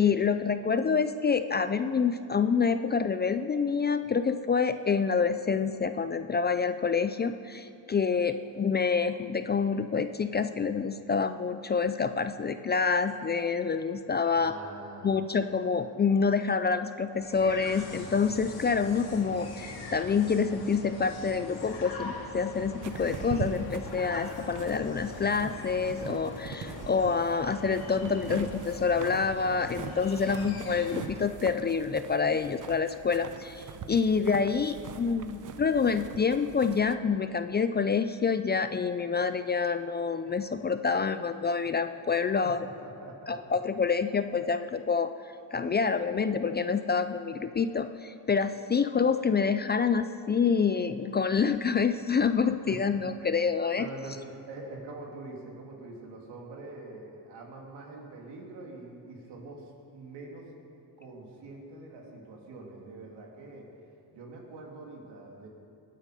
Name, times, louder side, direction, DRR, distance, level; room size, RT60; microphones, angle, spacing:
voice 1, 0.0-14.5 15.0-42.7 43.3-45.1 45.5-53.9, left 5 dB, 25° left, 10 dB, 0.4 m, -27 dB
voice 2, 14.3-15.1 42.4-43.6 52.7-53.5 53.7-60.5 61.0-63.7 64.1-65.5, right 2 dB, 75° right, 0 dB, 2.9 m, -45 dB
sound 1, 17.1-31.4, left 3 dB, 60° left, 2.5 m, -42 dB
sound 2, 22.8-37.0, right 8 dB, 45° right, 0.8 m, -42 dB
20.5 x 8.7 x 5.0 m, 2.7 s
cardioid pair, 95°, 42 cm